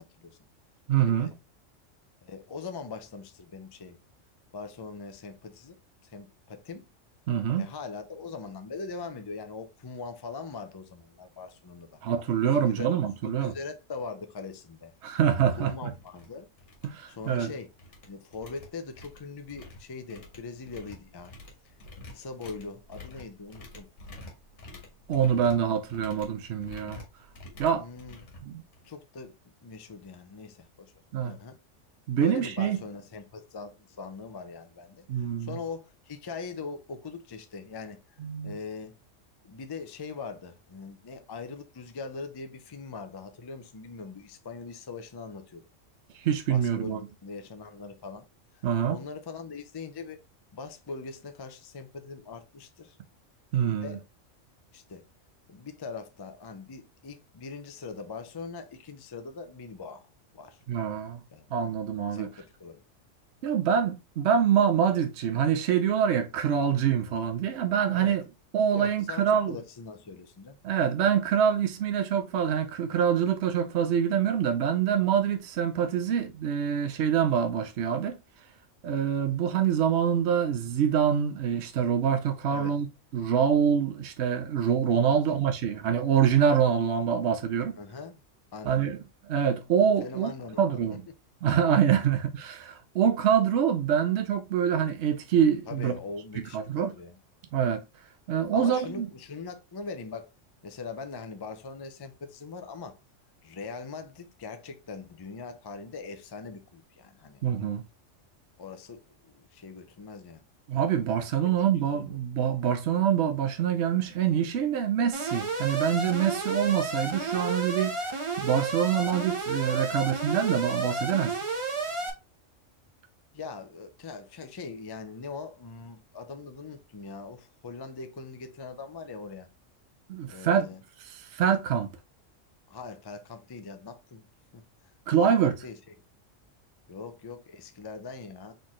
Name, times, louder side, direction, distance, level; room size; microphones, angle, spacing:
voice 1, 0.9-1.3 7.3-7.7 12.0-13.5 15.0-15.9 16.8-17.5 25.1-27.0 27.6-27.9 28.4-28.6 31.1-31.3 32.1-32.8 35.1-35.6 38.2-38.5 46.1-47.0 48.6-49.0 53.5-54.0 60.7-61.2 61.5-62.3 63.4-68.2 68.5-69.6 70.6-78.2 78.8-82.9 83.1-87.8 88.6-89.0 89.3-90.3 90.6-91.0 91.4-95.9 96.3-96.9 97.5-97.8 98.3-99.1 107.4-107.8 110.7-121.4 130.1-130.6 131.0-131.9 135.1-135.6, right 8 dB, 65° right, 0.8 m, -25 dB
voice 2, 2.2-4.0 4.5-5.8 6.0-6.9 7.5-12.0 12.5-12.9 13.2-14.9 15.6-16.5 17.1-17.7 18.1-21.3 21.6-21.7 22.1-23.9 27.7-28.2 28.9-30.9 31.2-31.6 32.2-39.0 39.4-45.6 46.5-48.3 48.5-50.2 50.5-53.0 53.8-54.0 54.7-55.0 55.5-60.6 61.3-61.5 62.1-62.8 68.0-68.2 68.7-70.6 74.4-74.6 82.5-82.8 85.1-85.4 87.8-88.2 88.5-88.9 90.0-91.0 95.7-97.2 98.5-100.3 100.6-103.0 103.4-107.4 108.6-110.4 111.4-111.5 111.9-112.2 117.3-117.5 123.3-129.5 130.3-130.8 132.7-134.3 134.5-134.6 135.2-135.9 136.9-138.5, left 4 dB, 35° left, 0.4 m, -41 dB
sound 1, 14.9-15.0 15.4-15.7 15.9-16.3 16.6-17.5 17.8-29.0, left 2 dB, 65° left, 1.6 m, -48 dB
Alarm, 115.1-122.1, right 3 dB, 25° right, 0.9 m, -31 dB
4.3 x 3.8 x 3.0 m
omnidirectional pair, 1.3 m